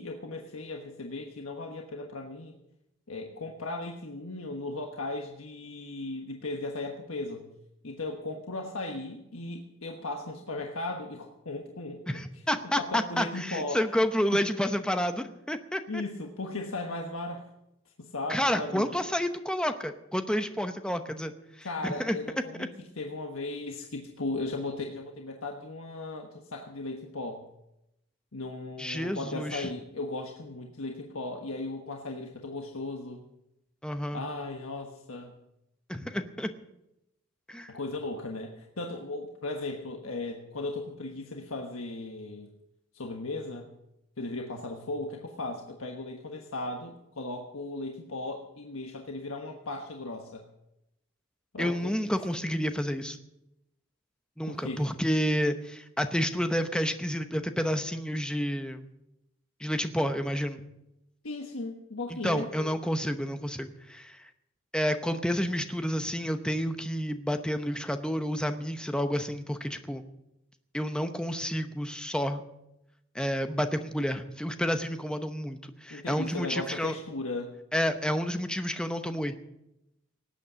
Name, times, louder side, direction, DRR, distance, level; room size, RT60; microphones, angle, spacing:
voice 1, 0.0-2.5 3.1-7.5 7.8-12.2 12.6-14.0 14.3-14.4 15.9-17.5 18.0-19.0 21.6-27.4 28.3-33.2 34.1-35.3 37.7-42.5 42.9-43.7 44.2-50.5 51.5-51.9 54.5-54.8 61.2-62.7 75.9-77.5, left 2 dB, 80° left, 2 dB, 1.3 m, -37 dB
voice 2, 12.1-16.0 18.3-21.3 21.6-22.2 28.8-29.7 33.8-34.2 35.9-36.5 37.5-37.7 51.6-53.2 54.4-58.8 59.6-60.7 62.1-64.3 64.7-70.0 70.7-72.4 73.1-76.9 77.7-79.3, equal, 5° left, 8 dB, 0.8 m, -30 dB
18.5 x 8.5 x 7.4 m, 0.87 s
head